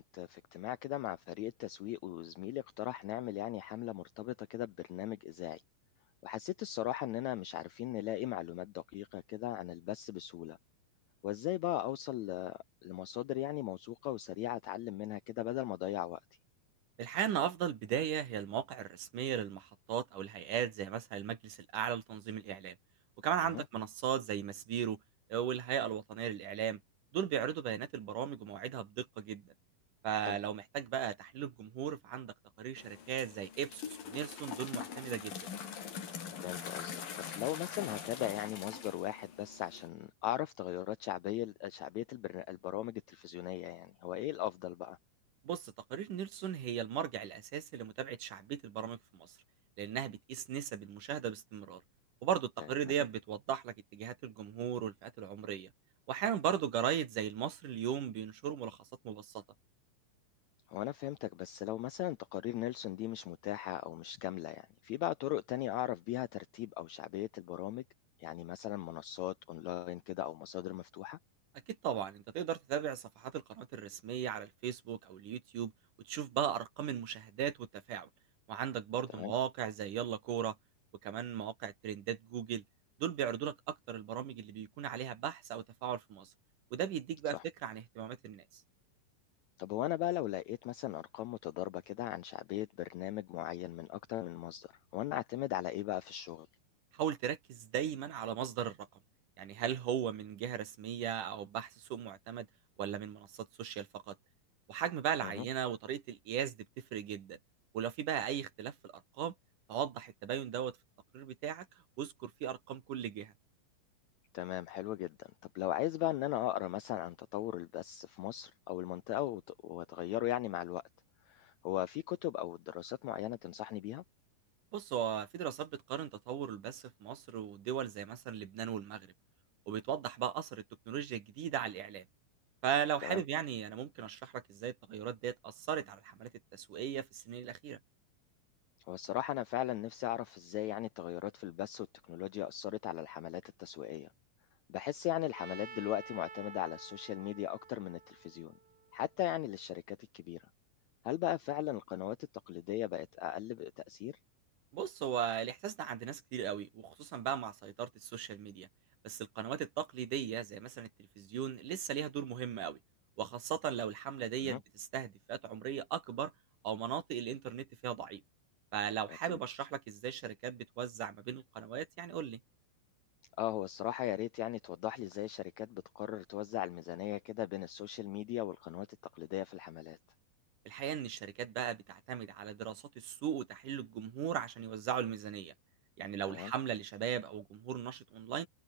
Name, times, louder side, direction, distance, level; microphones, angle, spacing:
voice 1, 0.0-5.6 6.2-10.6 11.2-16.2 23.4-23.6 30.2-30.4 36.4-45.0 60.7-67.8 68.2-71.2 79.1-79.3 87.3-87.4 89.6-96.5 105.2-105.4 114.3-120.8 121.3-124.0 133.0-133.2 138.9-144.1 144.7-148.5 148.9-150.4 151.0-152.2 152.5-154.2 164.4-164.6 169.1-169.4 173.4-178.9 179.1-180.0 186.3-186.5, left 14 dB, 90° left, 1.6 m, -38 dB
voice 2, 17.0-22.8 23.2-25.0 25.3-26.8 27.1-29.5 30.0-35.5 45.5-49.3 49.8-51.8 52.2-55.7 56.1-58.8 59.1-59.4 71.8-75.7 76.1-78.1 78.5-80.6 81.0-82.6 83.0-86.3 86.7-87.4 87.6-88.6 96.9-98.9 99.4-102.5 102.8-104.2 104.7-107.4 107.7-109.3 109.7-110.8 111.1-111.7 112.0-113.3 124.7-129.1 129.7-132.1 132.6-137.8 154.7-158.7 159.0-160.9 161.2-162.8 163.2-166.3 166.6-168.2 168.7-172.4 180.7-185.5 186.0-188.5, right 9 dB, 65° right, 3.5 m, -37 dB
sound 1, 32.8-39.9, left 7 dB, 70° left, 4.9 m, -43 dB
Trumpet, 145.4-149.4, right 6 dB, 85° right, 6.2 m, -51 dB
omnidirectional pair, 4.1 m